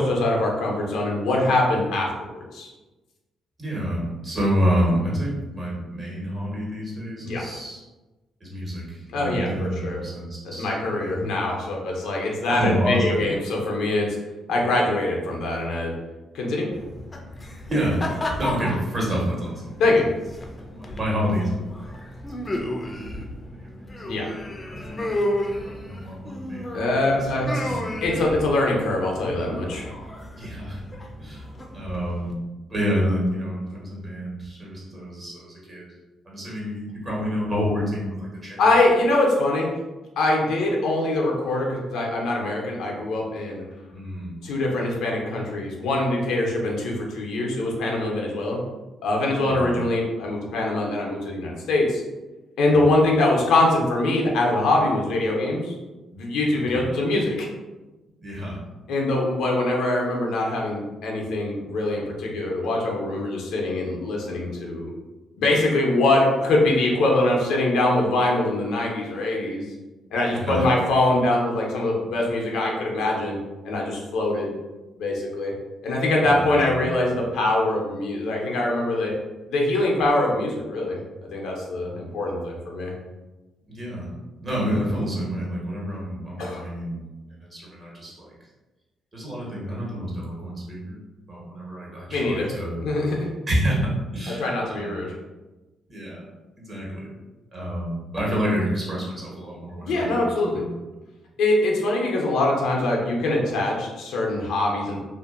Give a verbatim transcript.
us out of our comfort zone, and what happened afterwards? Yeah. So um, I'd say my main hobby these days Yeah. is is music. Oh yeah, for sure. That's Since my career now. So it's like it's that oh, and video awesome. games. So for me, it's I graduated from that and I continue. Yeah. No, okay. First off, that's awesome. Thank you. My hobbies. Yeah. Uh, it's a it's a learning curve. I'll tell you that much. Yeah. Um, but yeah, you know, I was in band ever since I was I was a kid. I'm assuming you, you probably know the whole routine with like the chant. I you know what's funny? I did only the recorder because I'm not American. I grew up in Mm. two different Hispanic countries, one dictatorship and two for two years. So it was Panama and Venezuela. Uh, Venezuela originally, I moved to Panama, and then I moved to the United States. And the one thing that was constant for me as a hobby was video games, YouTube videos, and music. Yeah. And the, but whenever I remember not having anything really in particular to watch, I would remember just sitting and listening to basically what could be the equivalent of sitting down with vinyls in the nineties or eighties. And I just put my phone down with like some of the best music I could imagine, and I just floated, basically. And I think at that point I realized the power of music. I think I remember the, the healing power of music, really. I think that's the important thing for me. Yeah. No, I mean, I feel the same way. Like whenever I'm I'm playing an instrument, I just like there's a lot of things. I'm not the most eloquent speaker, but whenever I, I Me try to neither. yeah, I try not to be rude. yeah, exactly. Um, but I feel like I can express myself a lot more when I Yeah, no, do. absolutely. It, it's funny because a lot of times I, you can attach certain hobbies and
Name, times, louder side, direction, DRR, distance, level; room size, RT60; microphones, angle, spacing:
voice 1, 0.0-2.3 2.5-2.7 7.2-7.4 9.1-10.0 10.6-14.2 14.5-15.9 16.3-16.7 19.8-20.1 24.0-24.3 26.7-29.9 38.6-39.7 40.2-43.6 44.4-48.6 49.0-52.0 52.6-55.7 56.1-57.5 58.9-64.9 65.4-69.6 70.1-73.4 73.6-74.5 75.0-75.5 75.8-79.1 79.5-82.9 86.4-86.6 92.1-92.5 92.8-93.3 94.4-95.1 99.8-100.6 101.4-105.0, left 2 dB, 80° left, -1 dB, 0.6 m, -23 dB
voice 2, 3.6-7.8 8.4-11.2 12.4-13.3 17.6-18.0 18.4-19.8 20.6-21.7 22.2-23.3 23.6-25.0 25.5-28.0 30.4-30.8 31.2-31.4 31.7-32.3 32.7-35.9 36.2-38.6 43.9-44.3 49.4-49.7 52.7-52.9 56.5-56.9 58.2-58.6 70.3-70.7 76.2-76.9 83.7-84.1 84.4-87.0 87.3-88.3 89.1-91.0 91.3-92.9 93.5-95.0 95.9-96.2 96.6-97.1 97.5-100.7, equal, 40° right, -4 dB, 1.2 m, -28 dB
sound 1, 16.7-32.3, left 1 dB, 30° left, 0.5 m, -33 dB
2.5 x 2.5 x 2.4 m, 1.1 s
supercardioid pair, 60°, 0 cm